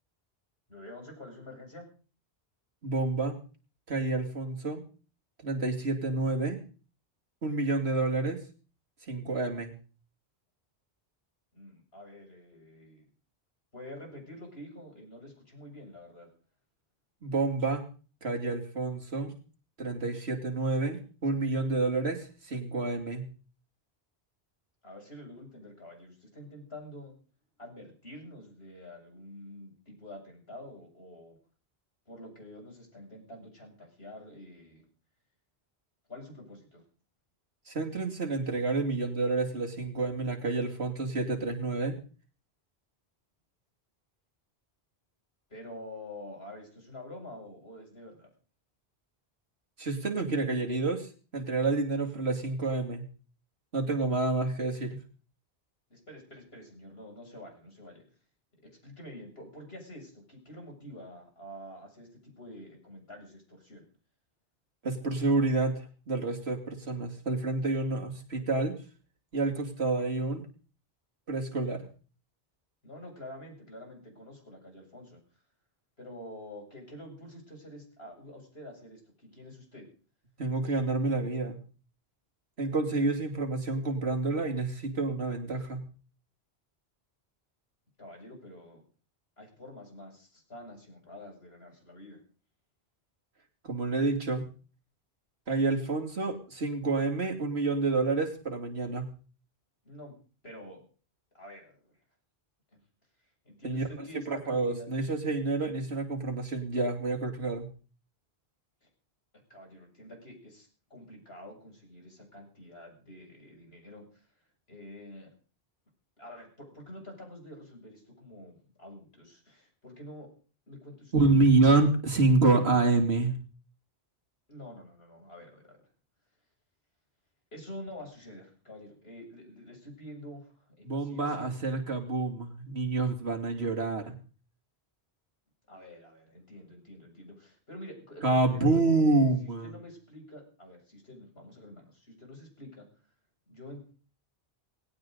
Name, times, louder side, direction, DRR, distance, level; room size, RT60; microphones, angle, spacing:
voice 1, 0.7-1.9 11.5-13.1 13.7-16.3 24.8-27.1 27.6-31.4 32.1-34.8 36.1-36.8 45.5-48.3 55.9-58.0 58.6-63.9 72.8-75.2 76.0-79.9 88.0-88.8 89.4-92.2 99.8-100.1 100.4-100.8 101.3-101.9 102.7-102.8 103.4-104.9 109.5-114.3 114.7-115.3 116.2-120.3 120.7-121.3 124.5-125.8 127.5-131.8 135.7-138.9 139.6-142.9 143.5-143.9, left 1 dB, 70° left, 1 dB, 7.6 m, -47 dB
voice 2, 2.8-3.4 3.9-4.8 5.4-6.6 7.4-8.4 9.1-9.7 17.2-17.8 18.2-19.3 19.8-23.3 37.7-42.0 49.8-53.0 53.7-55.0 64.8-68.7 69.3-70.4 71.3-71.9 80.4-81.6 82.6-85.8 93.6-94.4 95.5-99.1 103.6-107.7 121.1-123.3 130.8-134.1 138.2-139.7, right 3 dB, 85° right, 3 dB, 2.9 m, -28 dB
19.5 x 17.0 x 4.0 m, 0.39 s
omnidirectional pair, 1.1 m